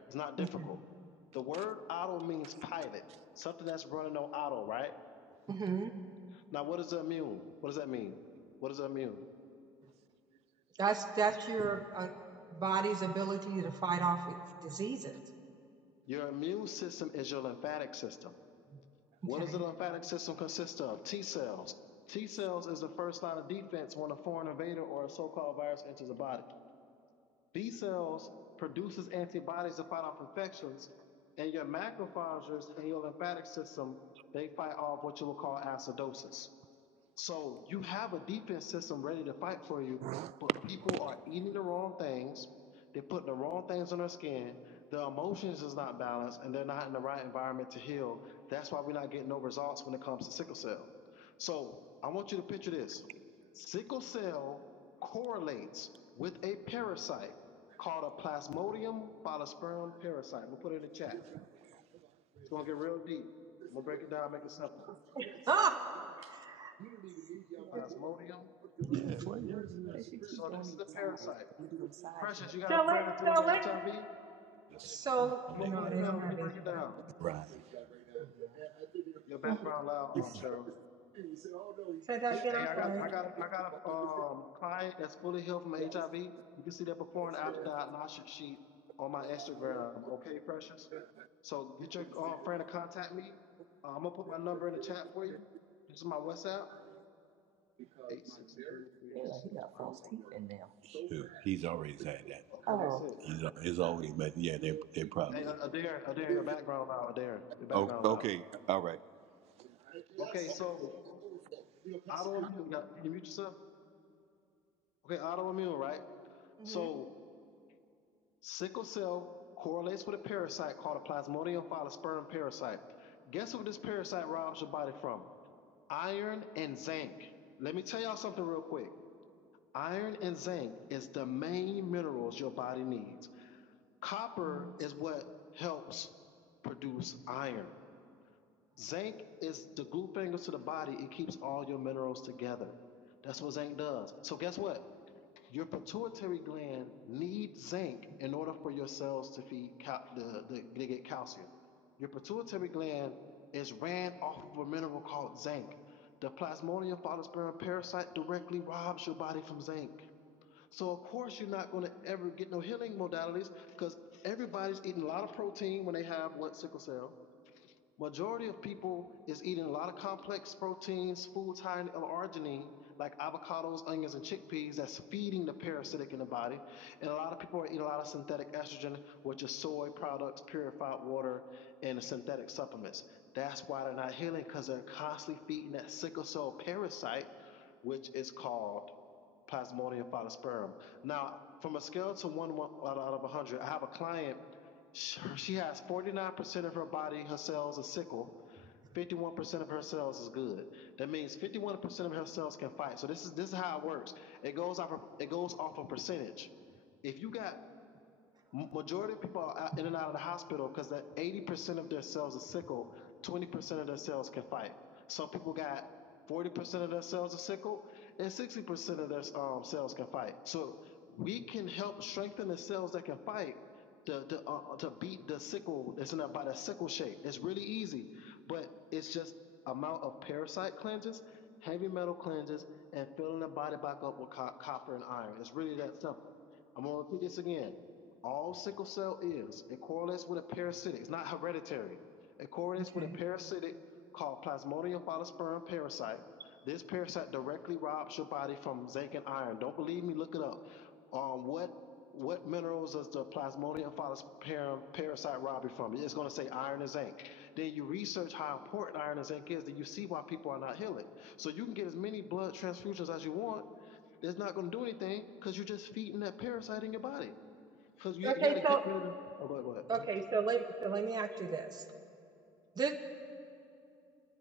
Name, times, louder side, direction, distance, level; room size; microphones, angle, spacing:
voice 1, 0.1-0.8 1.3-3.0 3.4-4.9 6.3-8.2 8.6-9.2 11.6-11.7 16.1-18.4 19.3-21.7 22.1-26.5 27.5-28.3 28.6-30.9 31.4-34.0 34.3-36.5 37.2-40.1 40.4-42.5 42.9-50.9 51.1-53.0 53.5-54.6 55.0-55.9 56.2-57.3 57.8-61.2 62.5-63.3 63.7-64.9 67.7-68.5 70.3-71.5 72.2-74.1 75.5-77.0 79.3-80.7 82.5-88.6 89.0-90.9 91.4-93.4 93.8-95.5 95.9-96.7 98.1-100.1 102.5-103.2 105.3-108.2 110.2-111.2 112.1-113.6 115.0-116.1 116.6-117.2 118.4-125.3 125.9-127.3 127.6-128.9 129.7-133.6 134.0-136.1 136.6-137.7 138.8-142.8 143.2-144.9 145.4-151.5 152.0-153.1 153.5-160.1 160.5-167.1 167.6-188.9 189.5-194.4 194.9-206.5 207.0-207.7 208.5-216.0 216.3-223.6 224.1-229.3 229.7-236.3 236.8-237.8 238.2-242.0 242.4-243.8 244.1-251.7 252.1-267.3 268.0-269.1 269.4-270.1, left 12 dB, 75° left, 0.9 m, -40 dB
voice 2, 5.5-5.9 10.8-12.1 12.5-14.4 14.6-15.2 19.5-19.6 65.2-65.7 66.2-66.7 67.3-67.4 67.7-67.8 68.8-69.0 72.7-73.7 74.8-76.5 82.1-83.0 116.6-116.9 134.5-134.7 242.9-243.1 268.2-268.8 269.9-271.8 272.8-273.0, right 5 dB, 35° right, 1.5 m, -33 dB
voice 3, 40.0-40.4 40.9-41.0 61.1-61.8 62.4-62.5 63.6-64.0 65.2-65.4 66.2-66.3 66.8-68.1 68.8-71.3 71.6-72.5 74.7-76.0 77.2-79.7 80.1-80.5 81.1-82.4 82.7-82.9 85.8-86.0 87.4-87.7 89.2-89.8 90.9-91.3 92.2-92.3 94.7-94.9 95.3-95.4 97.8-98.8 99.1-105.5 106.3-106.5 107.7-108.4 108.7-109.0 109.6-110.6 111.2-112.5, right 15 dB, 65° right, 0.4 m, -40 dB
27.0 x 10.0 x 9.7 m
supercardioid pair, 70°, 12 cm